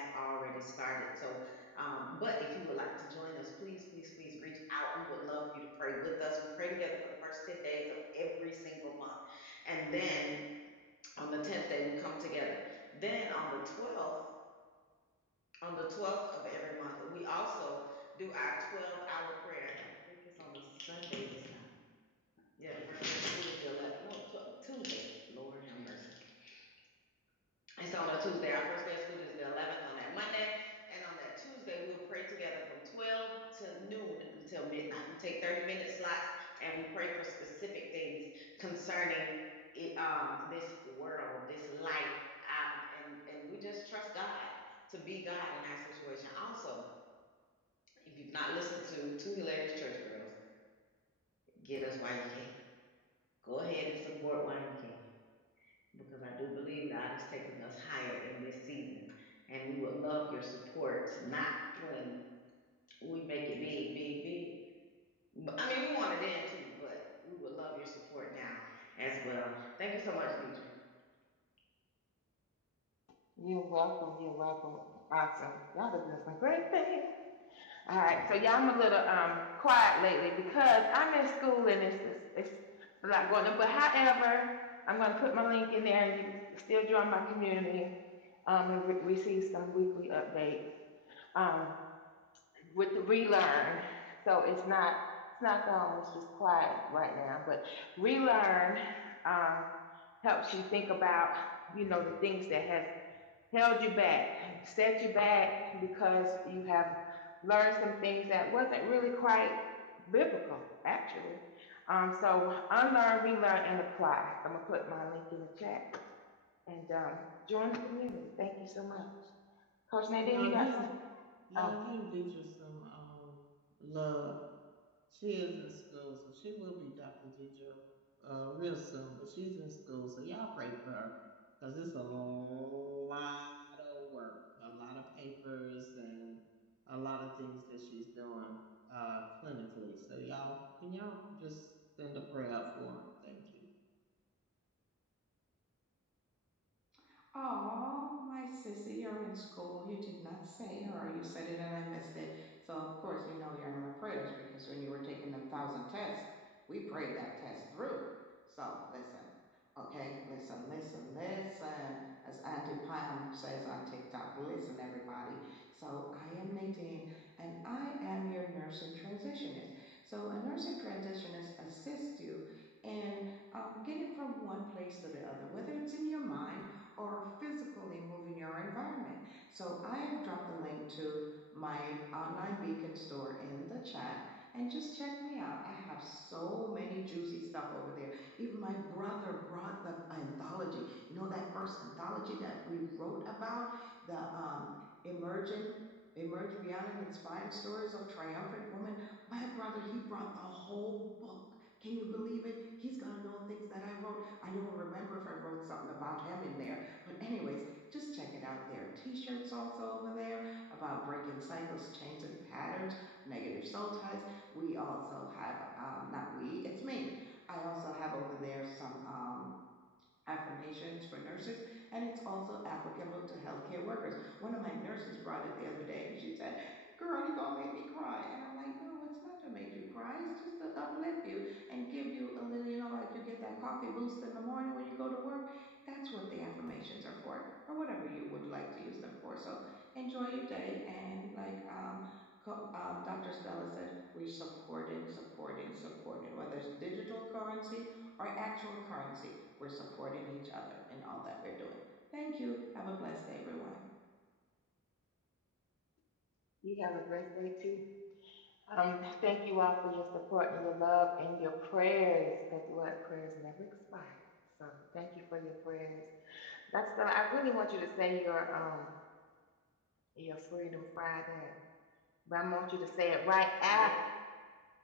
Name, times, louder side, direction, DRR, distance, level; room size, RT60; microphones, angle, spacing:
voice 1, 0.0-6.9 7.2-10.3 11.2-14.2 15.6-21.7 22.6-26.7 27.8-39.3 39.7-42.1 42.4-44.5 44.9-46.8 48.0-50.3 51.6-52.5 53.4-55.0 55.9-62.2 63.0-64.5 65.3-70.7 273.6-273.9, left 1 dB, 40° left, -3 dB, 0.7 m, -41 dB
voice 2, 73.4-74.8 75.1-77.1 77.6-82.5 83.0-84.5 84.9-87.9 88.5-90.6 91.2-91.7 92.6-95.0 95.4-99.7 100.2-102.9 103.5-109.5 110.1-111.4 111.7-115.8 116.7-117.2 117.5-119.1 119.9-120.9 121.5-121.7 256.6-257.8 258.7-264.1 264.6-266.0 266.3-268.9 270.2-271.5 272.3-273.9, left 6 dB, 85° left, 7 dB, 0.3 m, -33 dB
voice 3, 120.2-120.9 121.5-123.5 123.8-124.4 125.1-127.8 128.2-131.1 131.6-136.4 136.9-138.6 138.9-141.7 142.0-143.7, right 3 dB, 50° right, 4 dB, 0.3 m, -44 dB
voice 4, 147.1-156.2 156.7-158.0 158.5-159.3 159.8-162.0 162.2-194.7 195.0-195.8 196.2-219.5 220.3-251.7 252.1-253.8, equal, 5° right, -5 dB, 0.7 m, -44 dB
3.7 x 2.8 x 3.7 m, 1.5 s
head